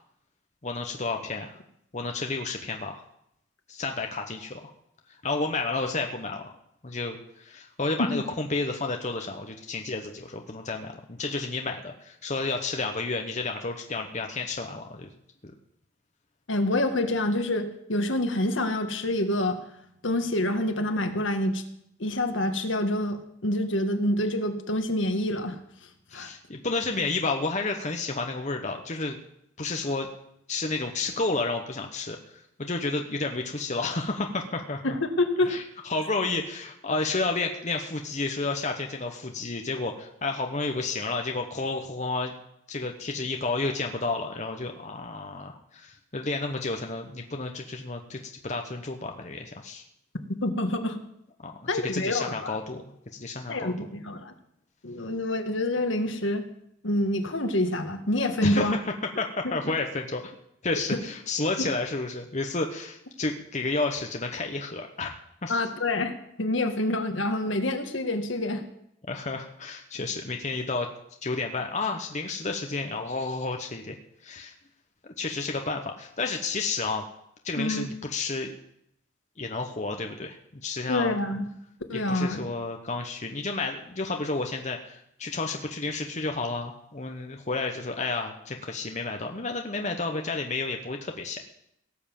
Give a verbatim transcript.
我能吃多少片？我能吃六十片吧，三百卡进去了。然后我买完了，我再也不买了，我就我就把那个空杯子放在桌子上，我就警戒自己，我说不能再买了。这就是你买的，说要吃两个月，你这两周两两天吃完了，我就。哎，我也会这样，就是有时候你很想要吃一个东西，然后你把它买过来，你吃一下子把它吃掉之后，你就觉得你对这个东西免疫了。也不能是免疫吧，我还是很喜欢那个味道，就是不是说吃那种吃够了让我不想吃，我就是觉得有点没出息了。好不容易啊、呃、说要练练腹肌，说要夏天见到腹肌，结果哎好不容易有个型了，结果哐哐这个体脂一高又见不到了，然后就啊练那么久才能，你不能这这什么对自己不大尊重吧？感觉也像是啊，就给自己上上高度，给自己上上高度。我我觉得这个零食，嗯，你控制一下吧，你也分装。我也分装，确实锁起来是不是？每次就给个钥匙，只能开一盒。啊，对，你也分装，然后每天吃一点，吃一点。确实，每天一到九点半啊，是零食的时间，然后吼吼吼吃一点，确实是个办法。但是其实啊，这个零食你不吃也能活，对不对？你实际上。也不是说刚需，你就买，就好比说我现在去超市不去零食区就好了，我回来就说，哎呀，真可惜没买到，没买到就没买到呗，家里没有也不会特别想。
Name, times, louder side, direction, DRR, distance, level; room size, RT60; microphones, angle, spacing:
voice 1, 0.6-1.6 1.9-3.0 3.7-4.6 5.2-6.5 6.8-15.1 26.1-29.2 29.6-30.1 30.5-35.0 35.4-42.3 42.7-49.8 51.4-53.9 58.4-58.8 59.2-60.3 60.6-65.1 65.4-65.6 69.1-70.9 71.2-74.0 74.2-74.5 75.0-77.0 77.4-78.5 79.4-81.2 82.1-91.4, left 3 dB, 35° left, 3 dB, 1.1 m, -31 dB
voice 2, 16.5-19.6 20.0-21.6 22.0-25.6 26.1-26.3 34.8-35.6 50.4-51.0 51.7-52.6 53.5-54.3 54.8-56.5 56.8-58.8 59.4-59.7 60.9-61.0 61.6-61.7 65.5-68.6 77.6-77.9 80.9-81.4 81.9-82.5, left 1 dB, 70° left, 6 dB, 1.6 m, -27 dB
17.5 x 8.0 x 7.2 m, 0.75 s
head